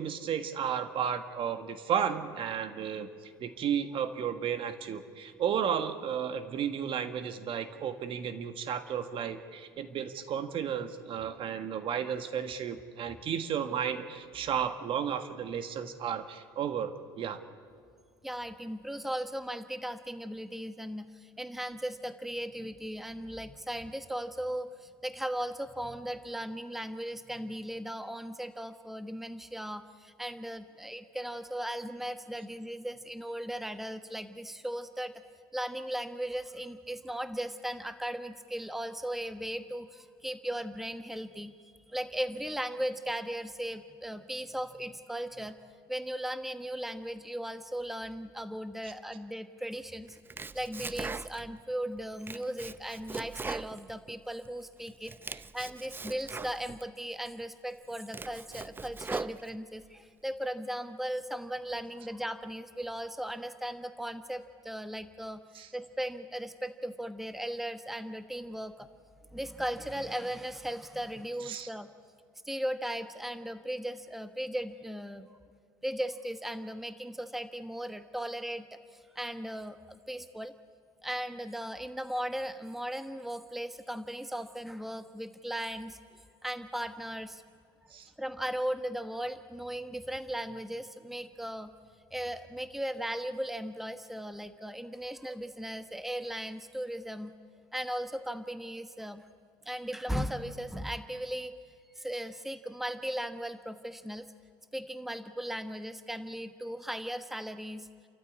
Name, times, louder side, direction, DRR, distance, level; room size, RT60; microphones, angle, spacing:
voice 1, 0.0-17.4 65.5-65.7 71.4-71.7 87.9-88.1, right 8 dB, 50° right, 9 dB, 1.6 m, -33 dB
voice 2, 18.2-35.2 35.5-41.6 41.9-45.6 45.9-50.2 50.5-55.1 55.5-68.9 69.3-71.9 72.4-75.3 75.8-80.5 81.0-87.4 87.8-87.9 88.2-91.7 92.1-97.3 97.7-99.2 99.6-101.6 101.9-104.3 104.7-107.9, equal, ahead, 10 dB, 1.2 m, -37 dB
Domestic sounds home sounds, 50.1-51.6 52.0-54.5 54.9-56.9 57.4-57.5 57.9-59.8, right 4 dB, 20° right, 0.6 m, -41 dB
29.5 x 14.0 x 8.6 m, 2.1 s
hypercardioid pair, 70°, 12 cm